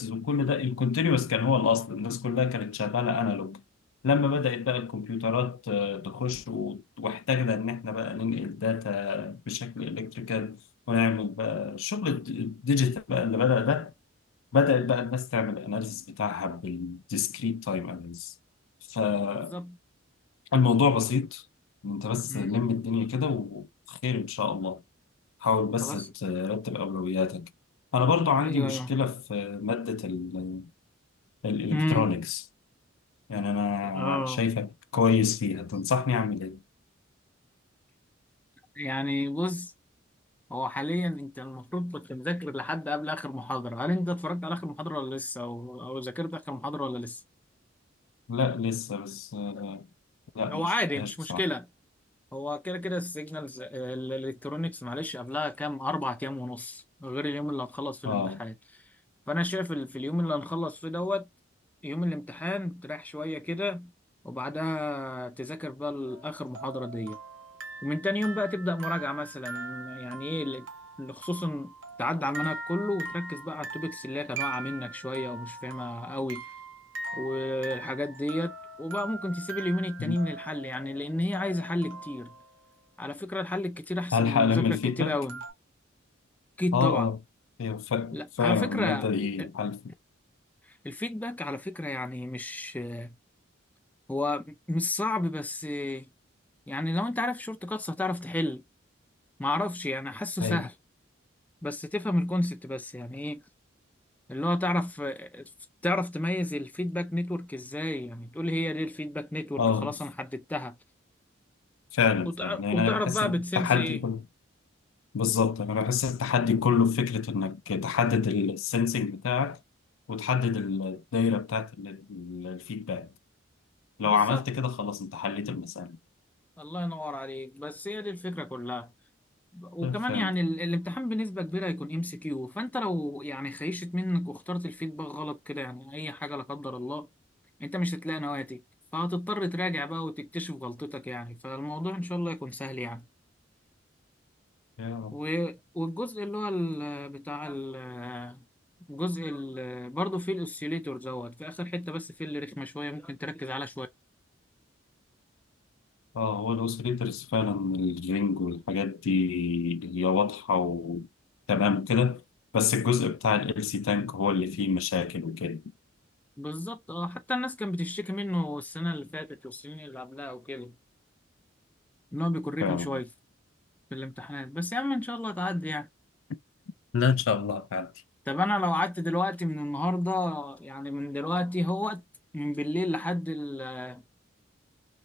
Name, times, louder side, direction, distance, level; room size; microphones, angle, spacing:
voice 1, 0.0-3.6 4.0-10.6 10.9-13.9 14.5-18.3 18.9-19.6 20.5-21.4 21.8-24.8 25.4-27.5 27.9-30.7 31.4-32.4 33.3-36.6 48.3-49.9 50.3-50.7 51.0-51.4 58.0-58.4 80.0-80.2 84.1-85.2 86.7-87.2 87.6-89.8 100.4-100.6 109.6-109.9 111.9-114.2 115.1-119.6 120.1-123.1 124.0-126.0 129.8-130.4 144.8-145.2 156.1-161.1 161.5-162.2 162.5-165.6 172.6-173.0 176.9-177.9, left 6 dB, 85° left, 0.4 m, -27 dB
voice 2, 28.4-28.9 31.7-32.1 33.9-34.4 38.8-39.7 40.5-47.2 50.5-51.7 52.3-58.5 59.3-61.3 61.8-63.9 64.2-67.2 67.8-70.7 71.0-71.7 72.0-76.5 77.1-82.3 83.0-85.4 86.6-87.1 88.1-89.1 89.4-89.5 90.7-93.1 94.1-96.1 96.7-98.6 99.4-100.7 101.6-103.4 104.3-105.5 105.8-110.8 112.3-114.0 124.0-124.4 126.6-128.9 129.5-137.1 137.6-138.6 138.9-143.0 145.1-148.4 148.9-153.9 166.4-170.7 172.1-173.0 173.9-175.9 178.3-182.0 182.3-184.2, left 1 dB, 10° left, 0.4 m, -32 dB
sound 1, 66.0-82.5 84.2-84.7 85.3-85.5, right 3 dB, 65° right, 1.0 m, -41 dB
3.2 x 3.1 x 2.6 m
head